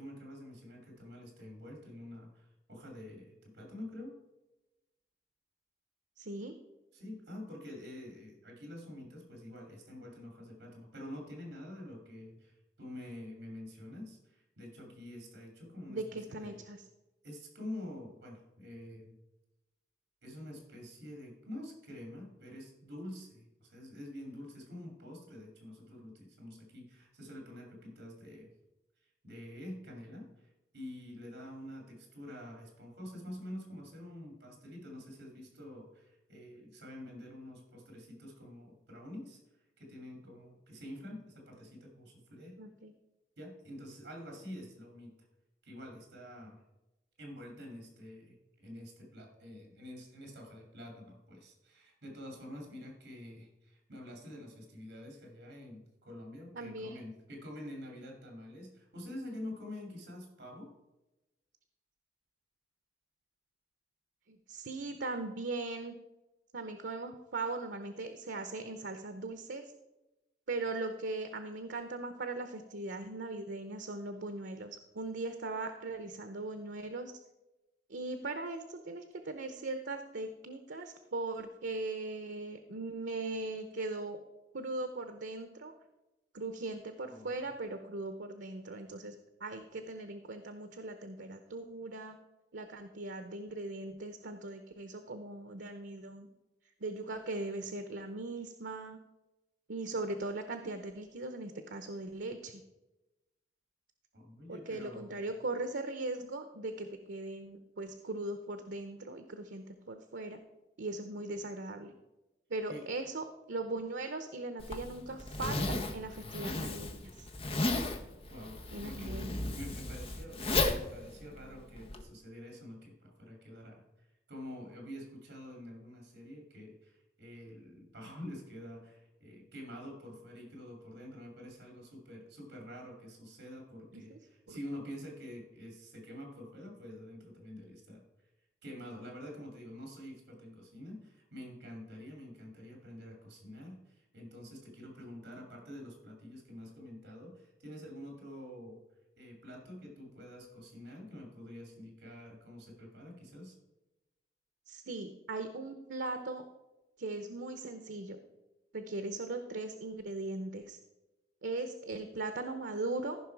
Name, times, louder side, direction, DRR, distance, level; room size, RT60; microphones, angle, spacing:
voice 1, 0.0-4.2 6.9-16.6 17.2-19.2 20.2-28.5 29.0-39.4 39.8-42.6 43.4-45.1 45.6-46.6 47.2-60.7 87.0-87.4 104.1-105.4 112.7-112.8 118.3-138.0 138.6-148.8 149.2-153.6, left 1 dB, 65° right, 2 dB, 2.7 m, -47 dB
voice 2, 6.2-6.5 15.9-16.8 42.6-42.9 56.5-57.0 64.3-65.9 66.5-69.6 70.5-77.1 77.9-84.2 84.5-85.7 86.3-89.1 89.4-92.2 92.5-96.3 96.8-99.0 99.7-102.6 104.5-110.4 110.8-111.9 112.5-117.3 118.7-119.4 133.9-134.2 134.5-134.6 154.7-156.4 157.0-158.2 158.7-160.8 161.4-163.2, right 2 dB, 90° right, 8 dB, 0.8 m, -39 dB
Zipper (clothing), 114.6-122.0, left 2 dB, 30° left, 0.8 m, -34 dB
14.5 x 5.6 x 4.7 m, 0.99 s
head